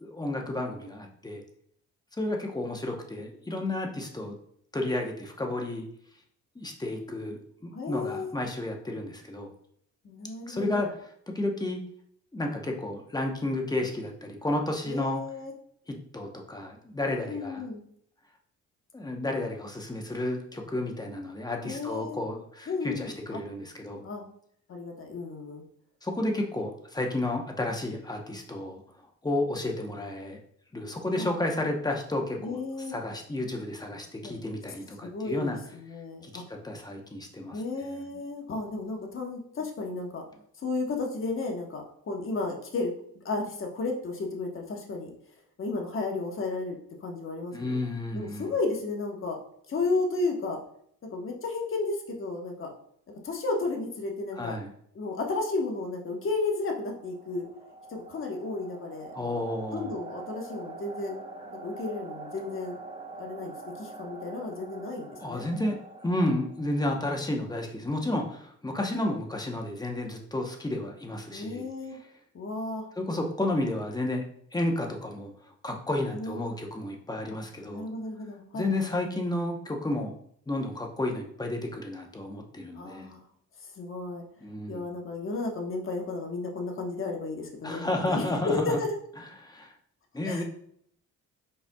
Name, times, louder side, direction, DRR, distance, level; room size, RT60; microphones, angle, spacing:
voice 1, 0.0-1.4 2.2-4.4 4.7-5.9 6.5-9.5 10.5-10.9 11.3-11.8 12.3-15.2 15.9-17.6 18.9-24.0 26.0-28.8 29.2-30.4 30.7-32.6 32.9-35.6 36.2-38.1 47.5-48.5 54.3-54.7 59.1-59.9 65.2-71.6 73.0-74.2 74.5-77.9 78.5-80.1 80.5-83.1 84.4-85.0 87.6-88.8 89.4-89.7 90.1-90.4, left 1 dB, 15° left, 2 dB, 0.9 m, -32 dB
voice 2, 7.7-8.3 10.0-10.9 14.9-15.5 17.3-17.8 21.6-22.2 22.7-23.4 24.0-24.2 24.7-25.6 31.2-31.3 32.4-33.0 34.2-34.3 35.0-36.4 37.5-40.2 40.6-42.9 43.2-45.1 45.6-47.6 48.1-49.4 49.7-50.6 51.1-52.7 53.2-54.6 54.9-57.5 57.9-59.4 59.7-61.2 61.6-62.8 63.2-65.4 71.3-72.0 72.3-72.9 76.1-76.5 77.6-79.0 82.7-83.3 83.8-84.2 84.7-88.3 88.5-88.9 90.2-90.4, left 3 dB, 45° left, 1 dB, 1.2 m, -33 dB
sound 1, 56.2-67.0, right 3 dB, 20° right, 1.8 m, -45 dB
5.5 x 4.1 x 2.3 m, 0.66 s
cardioid pair, 90°, 30 cm